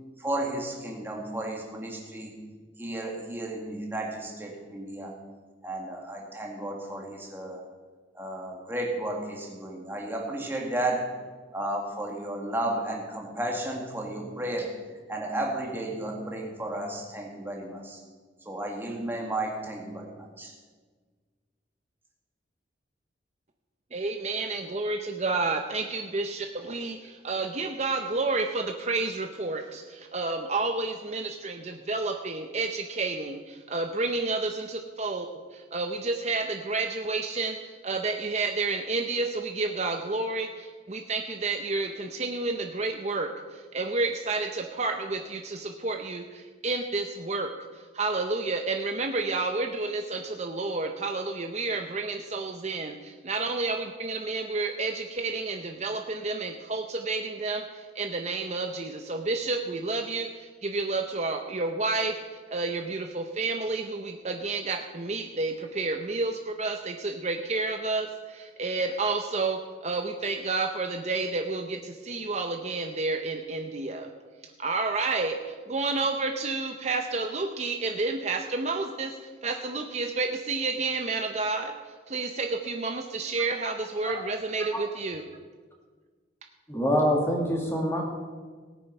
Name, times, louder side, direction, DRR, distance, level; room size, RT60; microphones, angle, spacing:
voice 1, 0.2-2.4 2.8-5.1 5.6-7.6 8.1-11.1 11.5-14.8 15.1-18.0 18.4-20.6, right 1 dB, 10° right, 0 dB, 2.1 m, -33 dB
voice 2, 23.9-35.3 35.5-74.1 74.6-79.1 79.4-81.7 82.1-85.2, right 3 dB, 35° right, 4 dB, 0.7 m, -30 dB
voice 3, 86.7-88.0, equal, 15° left, -1 dB, 2.3 m, -25 dB
18.5 x 8.9 x 5.5 m, 1.5 s
head